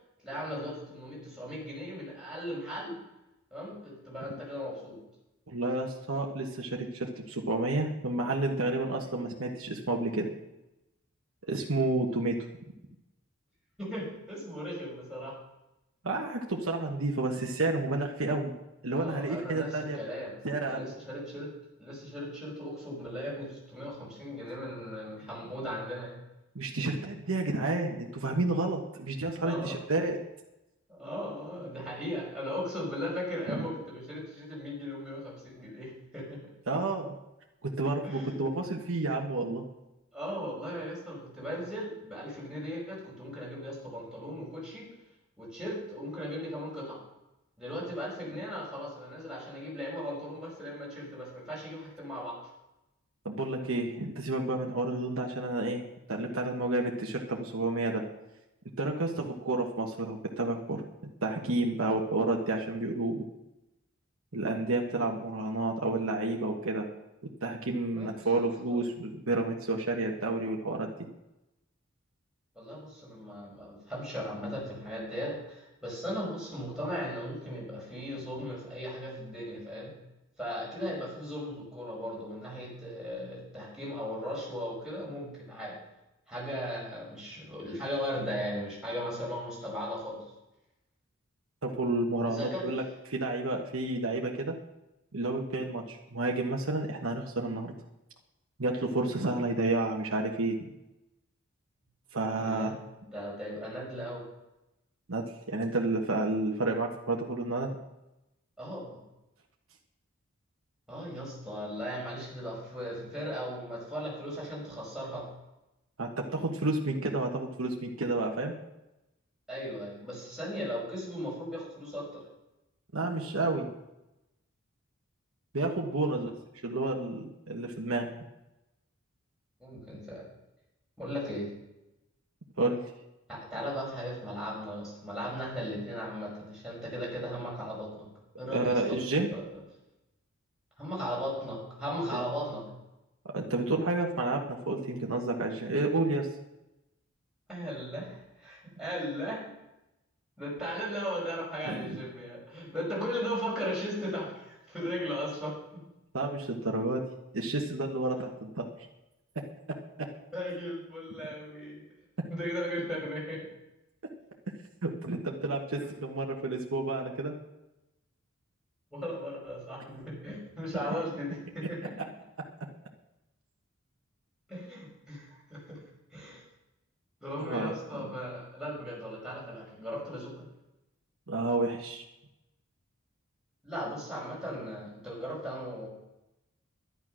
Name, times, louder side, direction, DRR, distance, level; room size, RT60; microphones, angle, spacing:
voice 1, 0.2-3.0 3.5-5.0 13.8-15.4 18.9-20.3 20.7-21.5 21.8-26.2 29.4-29.8 30.9-36.4 38.0-38.4 40.1-44.9 45.4-47.0 47.6-52.5 58.9-59.2 67.9-68.1 68.4-68.8 72.6-80.0 80.4-85.8 86.3-90.2 92.3-92.7 102.4-102.7 103.0-104.2 108.6-109.0 110.9-115.3 119.5-122.3 126.0-126.2 129.6-130.2 131.0-131.5 133.3-138.1 138.4-139.0 139.3-139.4 140.8-142.7 147.5-149.5 150.4-155.8 160.3-161.8 162.3-163.4 165.8-165.9 168.9-172.1 174.5-175.8 176.1-176.4 177.2-180.4 183.6-185.9, equal, 5° right, -5 dB, 5.4 m, -37 dB
voice 2, 5.5-10.3 11.5-12.4 16.0-18.5 18.8-20.0 20.4-20.9 26.5-30.2 33.5-33.7 36.7-37.1 37.6-39.6 53.2-58.0 58.8-60.8 61.2-63.2 64.3-66.9 67.2-70.9 91.6-92.8 93.1-94.6 95.1-97.7 98.6-100.7 102.1-102.7 105.1-107.7 116.0-118.5 122.9-123.7 125.5-126.3 126.6-128.1 132.6-132.8 138.5-139.3 142.1-142.2 143.3-146.3 151.6-152.0 156.1-157.0 157.3-158.7 160.0-160.1 164.8-167.4 177.4-178.1 181.3-182.0, right 2 dB, 85° right, 1 dB, 1.4 m, -30 dB
11.0 x 11.0 x 6.3 m, 0.92 s
head